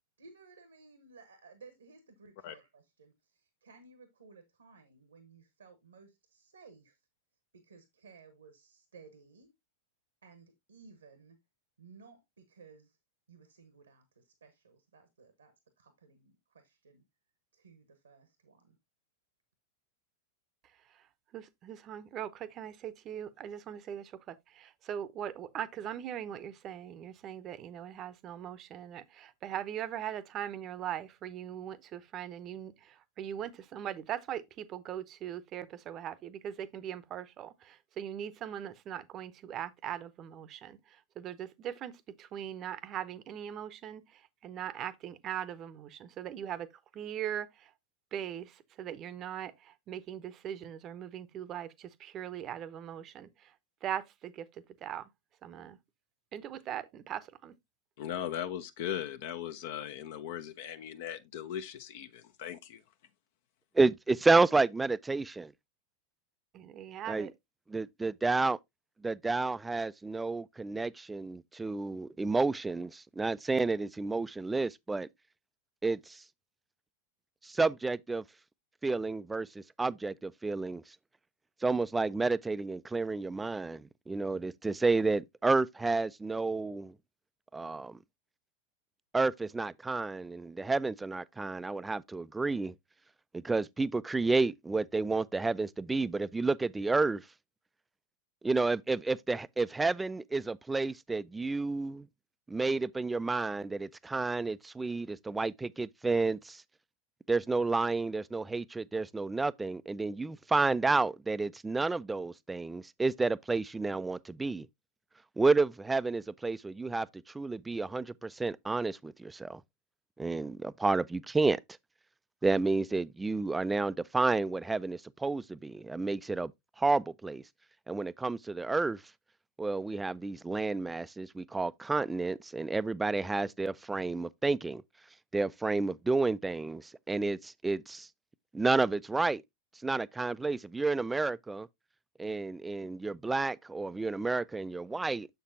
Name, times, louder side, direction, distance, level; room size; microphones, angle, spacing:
voice 1, 0.2-7.0 7.5-9.5 10.2-11.4 11.8-13.0 13.3-17.0 17.5-18.8, right 4 dB, 70° right, 1.0 m, -57 dB
voice 2, 21.3-47.7 48.1-53.6 53.8-55.1 55.4-55.8 56.3-57.6 66.5-67.3, right 10 dB, 30° right, 0.7 m, -40 dB
voice 3, 58.0-62.8, left 10 dB, 50° left, 0.6 m, -38 dB
voice 4, 63.7-65.5 67.1-67.3 67.7-68.6 69.0-75.1 75.8-76.2 77.4-78.2 78.8-80.8 81.6-86.9 87.5-88.0 89.1-92.7 93.3-97.2 98.4-102.1 102.5-106.6 107.3-114.7 115.4-117.1 117.3-119.6 120.2-121.6 122.4-126.5 126.8-127.4 127.9-129.0 129.6-134.8 135.3-138.1 138.5-139.4 139.8-141.7 142.2-145.3, right 3 dB, 10° right, 0.3 m, -30 dB
7.2 x 6.7 x 2.6 m
figure-of-eight pair, 90°, 0 cm